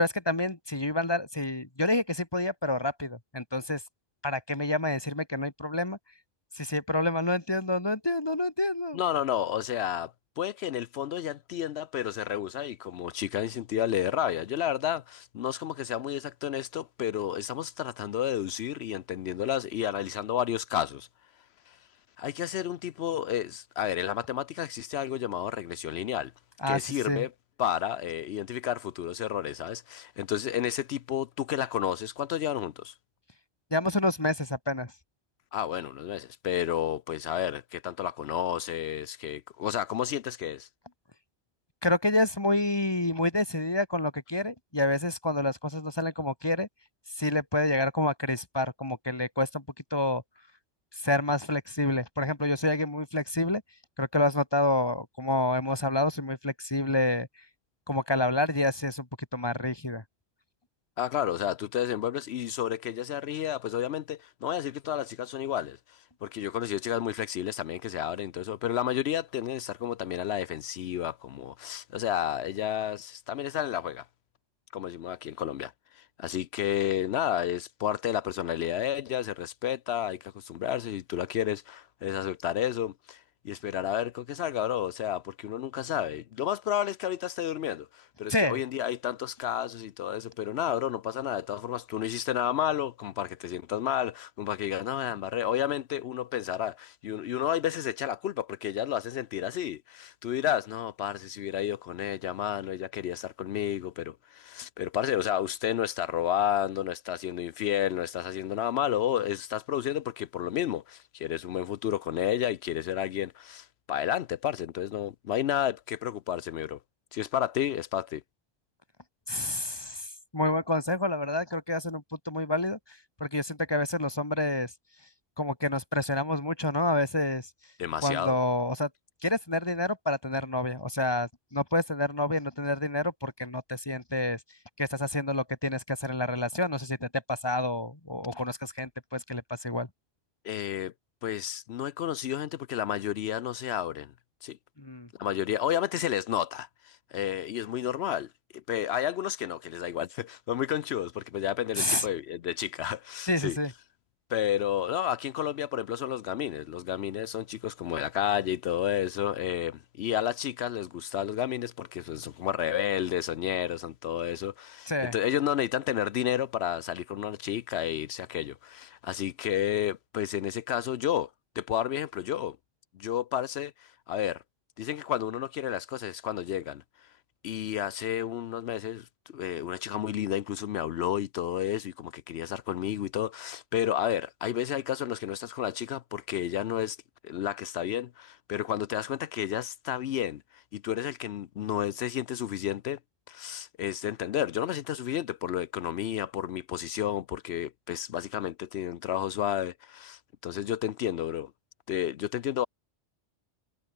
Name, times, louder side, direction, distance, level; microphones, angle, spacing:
voice 1, 0.0-3.8 4.2-6.0 6.5-9.0 26.6-27.3 33.7-34.9 41.8-46.7 47.2-49.6 49.9-50.2 50.9-53.6 54.0-57.3 57.9-59.1 59.3-60.0 88.3-88.6 119.3-120.1 120.3-122.8 123.2-124.7 125.4-127.5 128.0-128.9 129.2-134.4 134.8-139.9 144.8-145.1 151.8-152.1 153.3-153.7 164.9-165.2, left 2 dB, 25° left, 2.4 m, -28 dB
voice 2, 8.9-21.1 21.7-21.8 22.2-26.3 26.7-27.3 27.6-32.9 35.5-40.7 61.0-74.1 74.7-116.8 117.1-118.2 127.8-128.4 140.4-140.9 141.2-144.1 144.4-144.6 145.2-153.6 154.3-171.3 171.6-172.6 172.9-174.4 174.8-176.8 177.4-179.1 179.3-187.0 187.2-193.0 193.3-201.5 201.9-202.7, left 11 dB, 80° left, 0.9 m, -31 dB
omnidirectional pair, 1.1 m